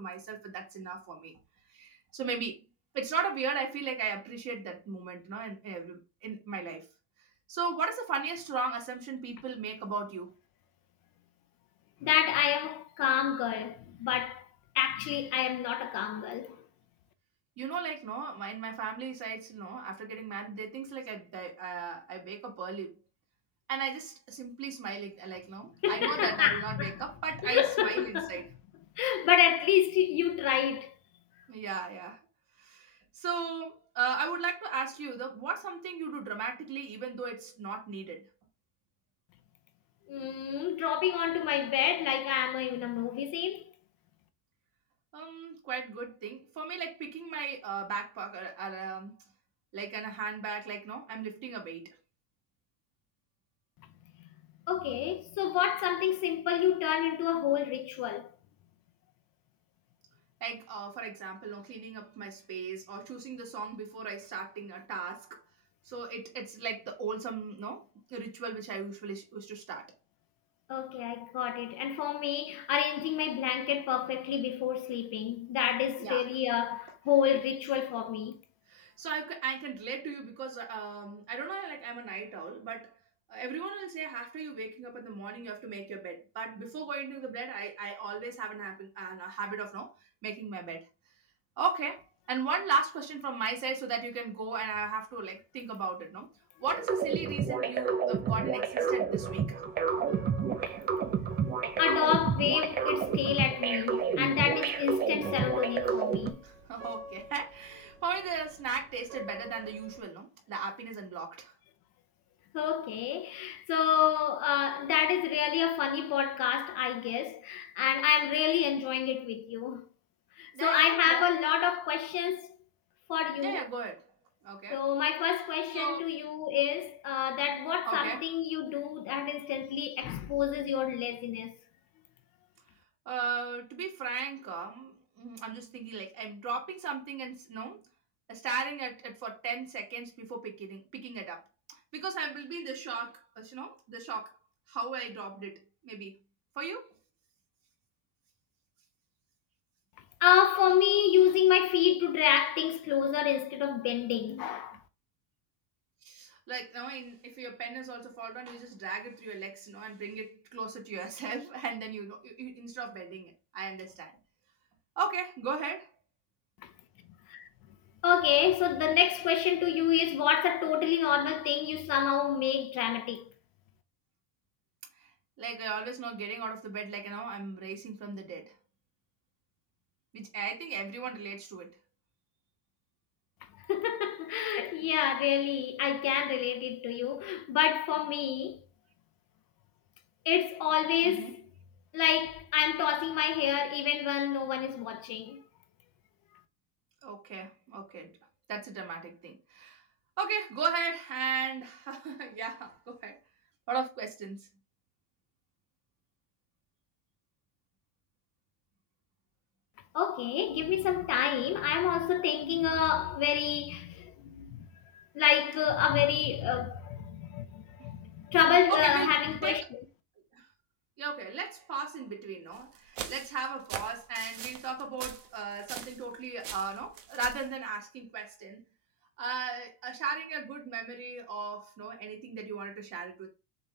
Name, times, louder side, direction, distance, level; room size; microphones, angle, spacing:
voice 1, 0.0-1.3 1.7-2.6 2.9-6.8 7.5-10.3 17.6-22.9 23.7-28.4 31.5-32.2 32.6-38.3 45.1-49.2 49.7-51.9 60.4-65.4 65.8-67.8 68.1-69.9 76.0-76.3 78.7-82.9 83.3-89.9 90.2-90.9 91.6-92.0 92.3-96.3 96.6-99.4 106.4-111.5 120.5-121.3 123.4-124.1 124.4-124.8 125.7-126.0 127.8-128.2 133.1-137.8 138.3-141.4 141.9-144.3 144.7-145.6 145.8-146.1 146.6-146.9 156.0-164.1 165.0-165.9 175.4-178.5 180.1-181.7 191.0-191.3 197.0-198.1 198.5-199.8 200.2-203.2 203.7-204.4 218.7-219.1 219.4-219.7 220.3-220.5 221.0-228.6 229.2-233.3, right 5 dB, 45° right, 2.4 m, -37 dB
voice 2, 12.0-14.5 14.7-16.6 25.8-27.0 27.4-28.3 29.0-30.9 40.1-43.6 54.7-58.3 70.7-78.3 101.8-106.4 112.5-119.8 120.4-122.5 123.1-123.6 124.7-131.5 150.2-154.8 167.3-167.5 168.0-173.3 183.7-188.6 190.3-191.3 191.9-195.4 209.9-214.6 214.9-219.8, left 11 dB, 45° left, 0.9 m, -28 dB
sound 1, 96.7-106.3, right 7 dB, 20° right, 0.4 m, -30 dB
sound 2, 99.2-110.0, equal, 90° right, 3.5 m, -48 dB
sound 3, 222.5-226.1 226.4-227.5, right 9 dB, 65° right, 1.4 m, -41 dB
7.1 x 4.1 x 3.2 m
cardioid pair, 150°, 48 cm